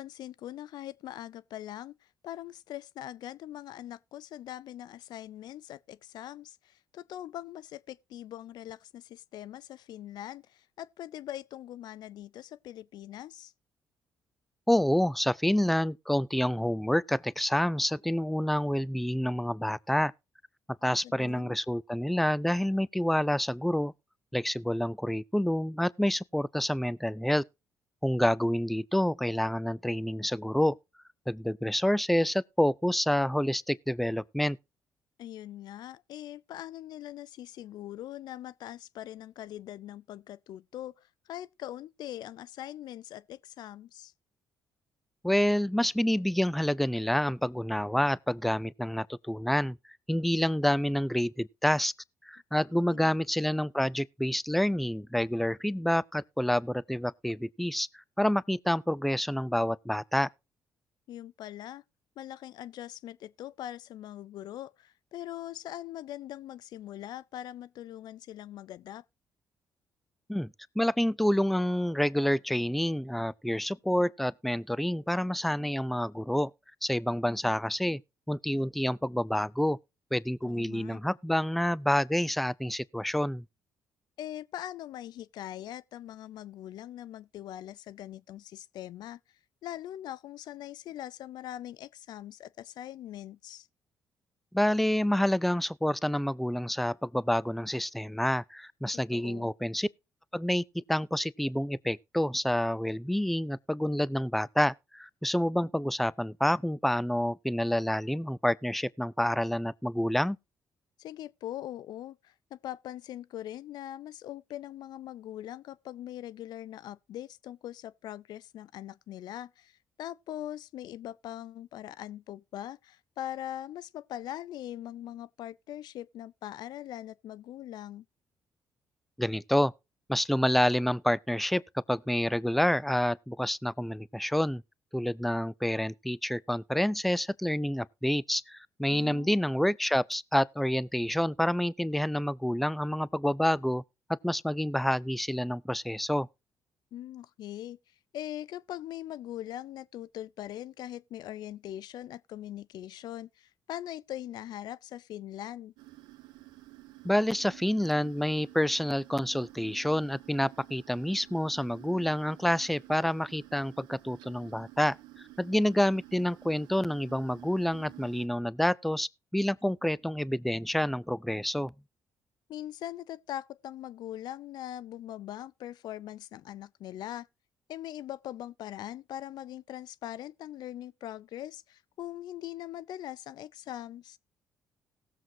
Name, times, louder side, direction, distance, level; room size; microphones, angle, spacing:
voice 1, 0.0-1.9 2.2-13.5 21.0-21.6 35.2-44.1 52.9-53.1 61.1-61.8 62.2-69.0 80.4-81.0 84.2-89.2 89.6-93.7 99.1-99.5 111.0-128.0 138.9-139.4 146.9-147.8 148.1-155.7 172.5-177.3 177.7-184.2, left 12 dB, 70° left, 0.5 m, -42 dB
voice 2, 14.7-20.1 20.8-23.9 24.3-27.4 28.0-30.8 31.3-34.6 45.2-49.8 50.1-51.9 52.2-60.3 70.3-70.5 70.8-76.5 76.8-78.0 78.3-79.8 80.1-83.4 94.5-99.9 100.3-110.4 129.2-129.7 130.1-131.6 131.9-134.6 134.9-143.8 144.2-146.3 157.0-165.0 165.4-171.7, left 1 dB, ahead, 0.5 m, -28 dB
sound 1, 155.8-168.3, right 18 dB, 80° right, 1.0 m, -51 dB
18.5 x 7.6 x 2.8 m
hypercardioid pair, 55°, 7 cm